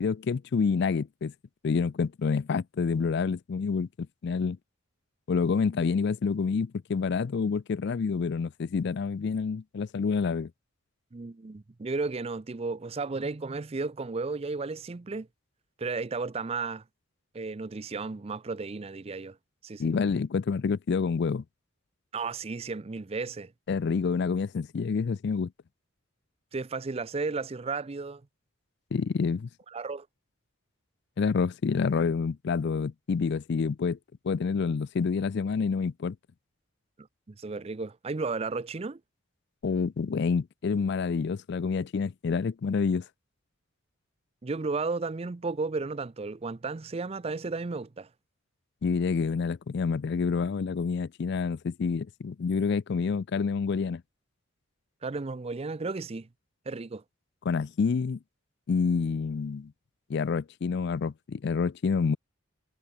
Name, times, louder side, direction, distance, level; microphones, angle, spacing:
voice 1, 0.0-1.3 1.6-3.9 4.2-4.6 5.3-10.5 19.8-21.4 23.7-25.5 28.9-29.5 31.2-34.0 34.2-36.2 39.6-43.1 48.8-54.0 57.5-58.2 58.7-59.7 60.1-62.2, left 5 dB, 55° left, 0.4 m, -28 dB
voice 2, 11.1-15.3 15.8-16.8 17.3-19.4 19.6-19.9 22.1-23.5 26.5-28.2 29.7-30.1 37.3-39.0 44.4-48.1 55.0-56.3 56.7-57.0, right 4 dB, 30° right, 0.5 m, -33 dB
head